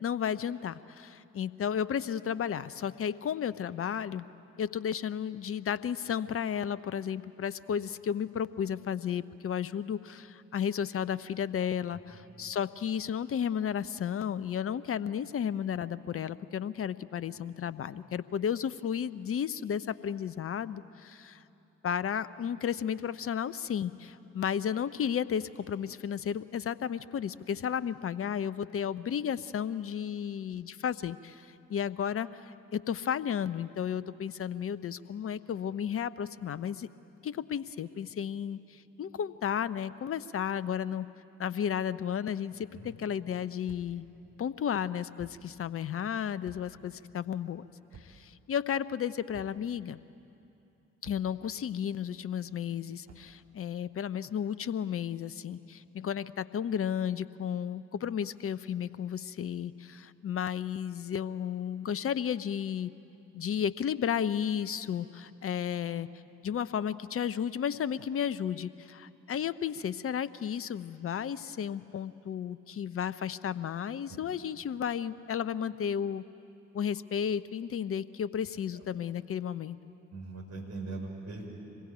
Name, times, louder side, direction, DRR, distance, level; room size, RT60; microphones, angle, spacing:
voice 1, 0.0-4.2 4.6-21.4 21.8-36.9 37.2-41.1 41.4-44.1 44.4-47.6 48.0-50.0 51.0-62.9 63.3-66.1 66.4-76.2 76.7-79.8, left 8 dB, 35° left, 16 dB, 0.8 m, -33 dB
voice 2, 11.9-12.5 42.7-42.9 74.1-74.2 78.7-78.8 80.1-81.5, right 3 dB, 45° right, 0 dB, 6.2 m, -42 dB
sound 1, 43.7-44.1 45.2-45.5 46.4-46.9 47.9-48.3 49.3-49.7 51.0-51.4 53.0-53.4, right 4 dB, 60° right, 2.7 m, -53 dB
25.5 x 21.5 x 9.3 m, 2.8 s
figure-of-eight pair, 40°, 38 cm